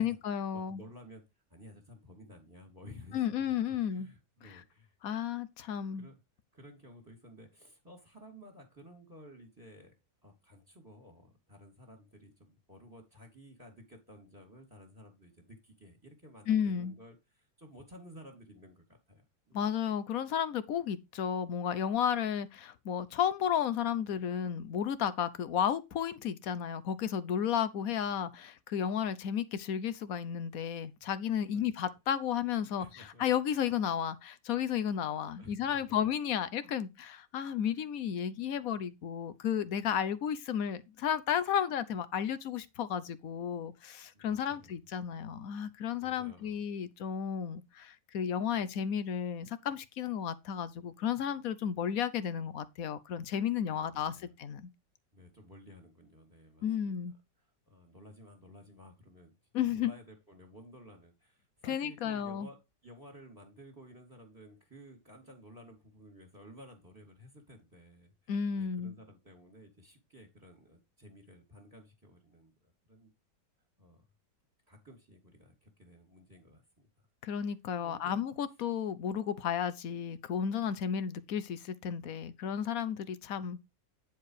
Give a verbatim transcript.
어 그니까요. 놀라면 "아니야. 저 사람 범인 아니야." 뭐 이러시면서 음음음. 네. 아 참. 그런 그런 경우도 있었는데 어 사람마다 그런 걸 이제 어 감추고 다른 사람들이 좀 모르고 자기가 느꼈던 점을 다른 사람도 이제 느끼게 이렇게 만드는 음. 걸 좀 못 참는 사람들이 있는 것 같아요. 음. 맞아요. 그런 사람들 꼭 있죠. 뭔가 영화를 뭐 처음 보러 온 사람들은 모르다가 그 와우 포인트 있잖아요. 거기서 놀라고 해야 그 영화를 재밌게 즐길 수가 있는데 자기는 이미 맞습니다. 봤다고 하면서 "아 여기서 이거 나와. 저기서 이거 나와. 이 사람이 네네. 범인이야." 이렇게 아 미리미리 얘기해 버리고 그 내가 알고 있음을 사람 다른 사람들한테 막 알려주고 싶어 가지고 그런 사람들 맞아요. 있잖아요. 아 그런 맞아요. 사람들이 좀 그 영화의 재미를 삭감시키는 것 같아 가지고 그런 사람들을 좀 멀리하게 되는 것 같아요, 그런 재밌는 영화가 나왔을 맞습니다. 때는. 네. 좀 멀리하는군요. 네. 음. 맞습니다. 어 "놀라지 마, 놀라지 마." 그러면 진짜 놀라야 될 뿐이에 못 놀라는. 사실 그 그니까요. 영화 영화를 만들고 이런 사람들은 그 깜짝 놀라는 부분을 위해서 얼마나 노력을 했을 텐데 네 그런 음. 사람 때문에 이제 쉽게 그런 어 재미를 반감시켜 버리는 어 그런 어 가끔씩 우리가 겪게 되는 문제인 것 같습니다. 그러니까요. 그런데 아무것도 모르고 봐야지 그 온전한 재미를 느낄 수 있을 텐데 그런 사람들이 참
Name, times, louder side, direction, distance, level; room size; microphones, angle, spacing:
voice 1, 0.0-0.8 3.1-4.1 4.4-4.6 5.0-6.1 16.5-16.9 19.5-54.7 56.6-57.1 59.5-59.9 61.7-62.5 68.3-68.9 77.2-83.6, left 8 dB, 60° left, 1.1 m, -33 dB
voice 2, 0.5-5.0 5.9-6.2 6.5-10.0 10.2-19.6 31.5-31.7 32.8-33.3 35.4-36.0 36.2-36.3 44.1-44.7 46.0-46.6 53.7-54.3 55.1-57.0 57.7-73.1 73.8-74.0 74.7-77.1 77.8-78.2, equal, 10° right, 2.5 m, -54 dB
10.0 x 4.7 x 4.8 m
omnidirectional pair, 1.9 m